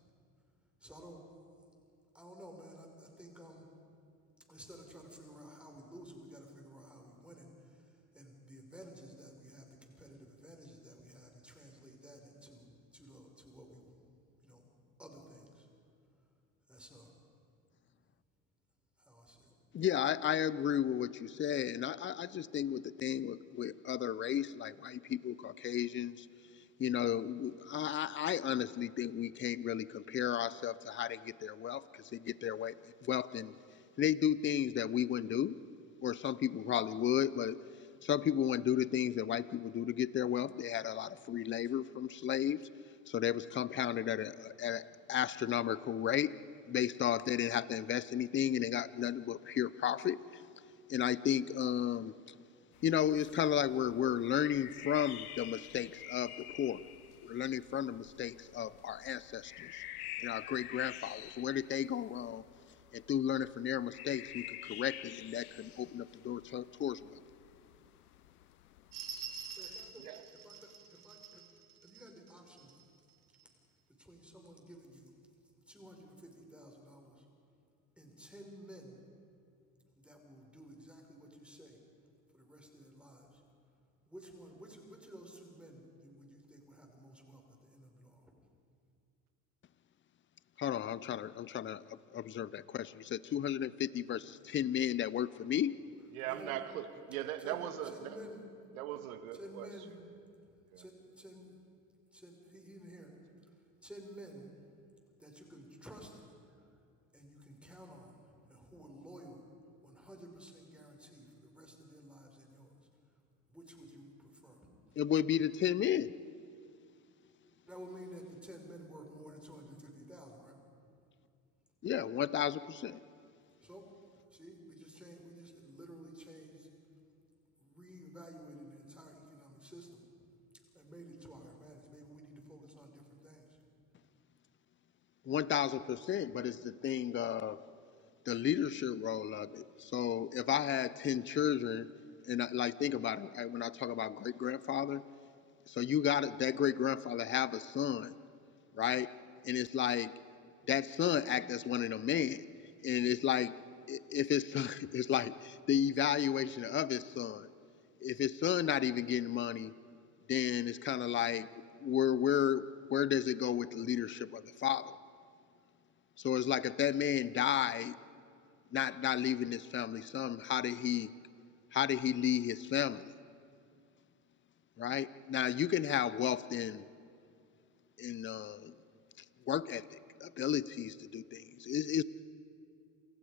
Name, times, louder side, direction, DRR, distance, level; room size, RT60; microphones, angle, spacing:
voice 1, 0.8-1.2 1.6-1.7 2.1-3.7 4.5-14.0 14.4-14.7 15.0-15.7 16.7-17.1 19.0-19.5 69.6-71.4 71.8-72.8 73.3-73.4 74.0-75.1 75.6-77.3 78.0-79.0 79.9-81.8 82.3-83.4 84.1-88.3 96.3-96.5 97.4-97.6 97.9-98.4 99.3-100.0 100.5-101.6 102.1-103.1 103.4-104.5 105.2-106.8 107.1-109.4 109.8-112.8 113.5-114.7 117.7-120.6 120.9-121.0 123.6-123.9 124.2-126.7 127.6-130.3 130.7-133.6, equal, 5° right, 1 dB, 5.5 m, -53 dB
voice 2, 19.7-26.3 26.8-32.7 33.0-33.6 34.0-35.6 36.0-37.6 38.0-42.7 43.1-46.4 46.7-50.4 50.9-52.2 52.8-56.8 57.2-59.8 60.2-62.4 62.9-67.1 90.6-95.8 115.0-116.1 121.8-123.0 135.3-137.6 138.3-141.9 142.2-145.0 145.7-148.1 148.7-149.1 149.4-150.1 150.7-152.4 152.8-153.5 153.9-157.5 158.0-159.7 160.3-161.5 161.8-165.0 166.2-168.0 168.7-171.1 171.7-173.1 174.8-176.8 178.0-178.7 179.2-182.0, left 10 dB, 25° left, 18 dB, 0.7 m, -33 dB
sound 1, 52.7-69.9, left 14 dB, 85° left, 0.9 m, -50 dB
sound 2, 68.9-72.8 73.4-73.5, right 6 dB, 50° right, 4.0 m, -47 dB
voice 3, 69.6-70.2 96.1-98.2 98.7-99.7 100.7-100.8, right 11 dB, 75° right, 9 dB, 1.8 m, -40 dB
29.0 x 27.5 x 5.1 m, 2.4 s
hypercardioid pair, 85°, 43 cm